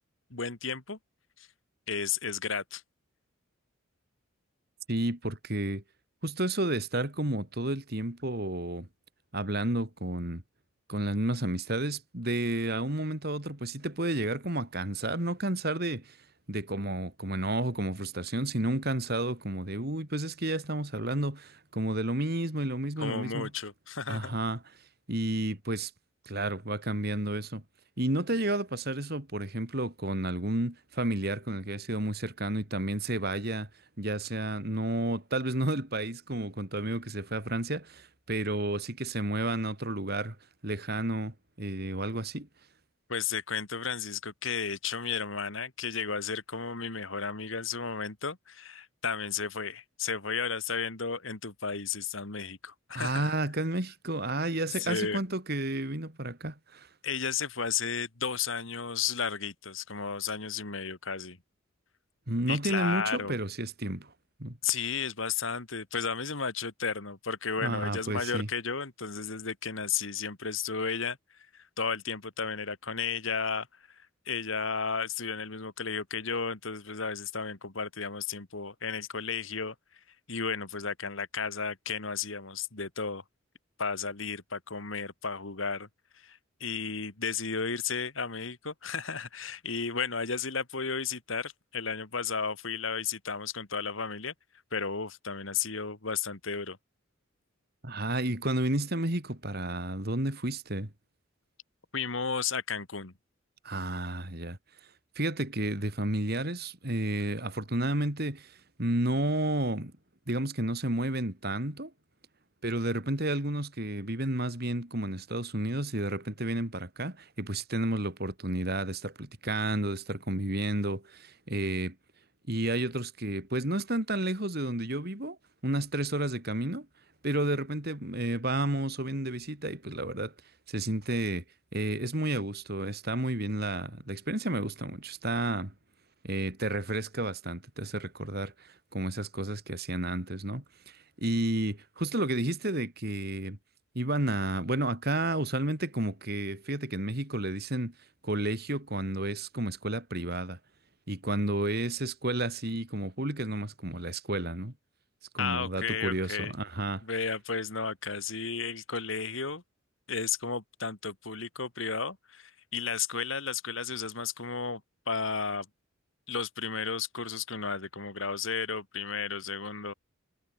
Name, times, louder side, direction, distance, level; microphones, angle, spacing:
voice 1, 0.3-1.0 1.4-1.5 1.9-2.8 23.0-24.4 43.1-53.3 54.8-55.2 57.0-61.4 62.5-63.4 64.6-71.2 71.5-73.7 74.3-79.7 80.3-83.2 83.8-85.9 86.2-94.3 94.7-96.8 101.9-103.1 155.4-156.5 157.0-159.6 160.1-164.8 165.1-165.7 166.3-169.9, left 5 dB, 70° left, 2.2 m, -33 dB
voice 2, 4.9-5.8 6.2-8.9 9.3-10.4 10.9-16.2 16.5-23.5 24.1-24.6 25.1-25.9 26.3-27.6 28.0-33.7 34.0-40.4 40.6-42.5 52.9-56.9 62.3-64.1 64.4-64.6 67.6-68.5 97.8-100.9 103.6-104.6 105.2-109.9 110.3-111.9 112.6-122.0 122.5-125.4 125.6-126.9 127.2-130.3 130.7-131.4 131.7-135.7 136.2-143.6 143.9-147.9 148.2-150.6 151.1-154.7 155.3-157.0, right 1 dB, 50° right, 3.9 m, -31 dB
head